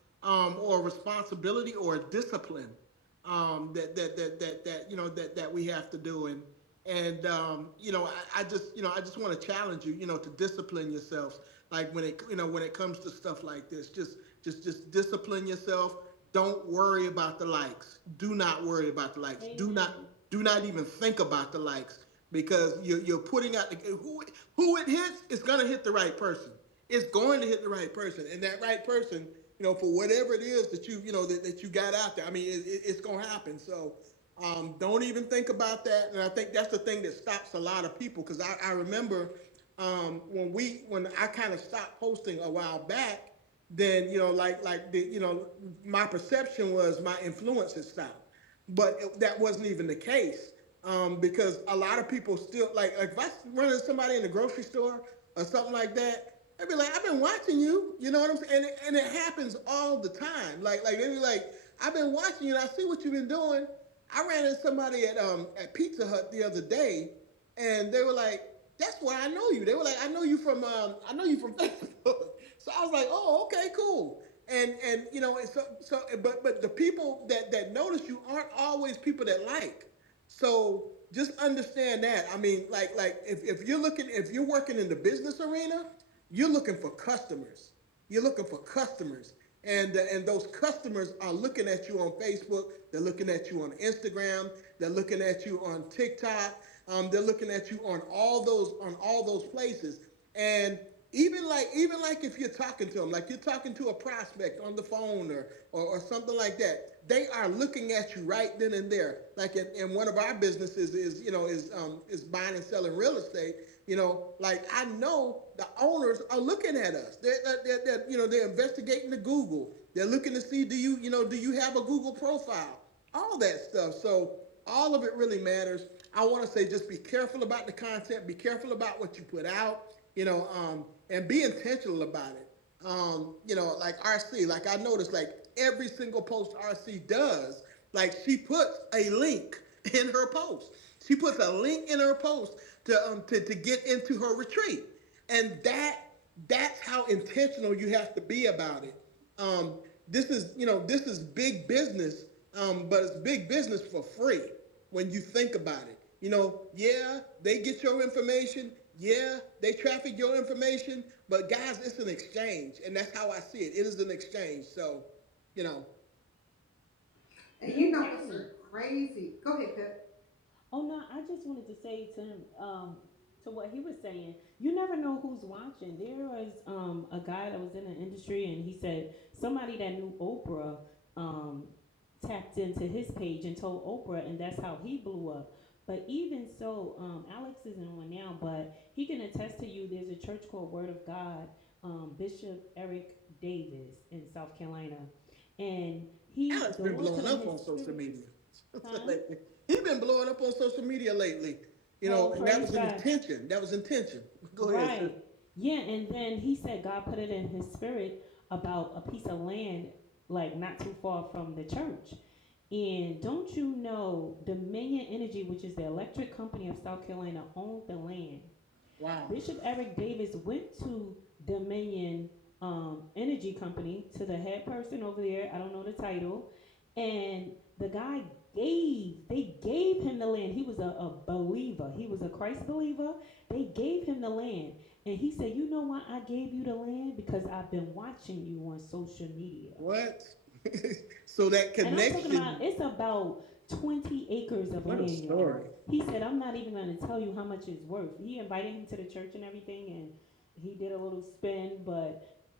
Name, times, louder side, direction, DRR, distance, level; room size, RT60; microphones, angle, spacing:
voice 1, 0.2-2.7 3.2-6.4 6.9-11.4 11.7-14.1 14.4-15.9 16.3-19.9 20.3-22.0 22.3-26.5 26.9-29.3 29.6-33.9 34.4-39.3 39.8-43.2 43.7-48.2 48.7-50.5 50.8-55.0 55.4-56.2 56.6-61.4 61.8-63.7 64.1-67.1 67.6-68.4 68.8-74.1 74.5-79.7 80.4-80.8 81.1-85.9 86.3-87.5 88.1-89.3 89.6-92.7 92.9-94.5 94.8-96.5 96.9-100.0 100.3-100.8 101.1-105.5 105.7-106.8 107.0-113.5 113.9-119.7 119.9-122.8 123.1-124.3 124.7-125.8 126.1-129.8 130.2-132.4 132.8-135.3 135.6-137.6 137.9-140.6 141.0-144.8 145.3-146.0 146.4-149.0 149.4-149.7 150.1-152.2 152.5-154.5 154.9-156.0 156.2-165.0 165.6-165.8 196.5-198.3 198.7-199.2 199.7-201.6 202.0-204.2 204.5-205.1 219.0-219.3 239.8-240.3 240.7-241.0 241.3-242.6 244.9-245.7, right 5 dB, 50° right, 13 dB, 0.4 m, -30 dB
voice 2, 19.4-20.1 167.6-168.4 170.7-173.1 173.4-180.8 181.2-181.8 182.2-191.5 191.8-193.0 193.4-197.5 197.8-198.0 198.8-199.2 202.0-203.0 204.6-205.1 205.6-209.9 210.3-218.5 218.9-221.1 221.4-222.3 222.6-239.9 241.8-250.1 250.6-252.3, left 2 dB, 25° left, 3 dB, 0.4 m, -37 dB
voice 3, 167.3-169.9, left 1 dB, 70° left, 1 dB, 0.7 m, -33 dB
7.8 x 4.8 x 3.2 m, 0.73 s
head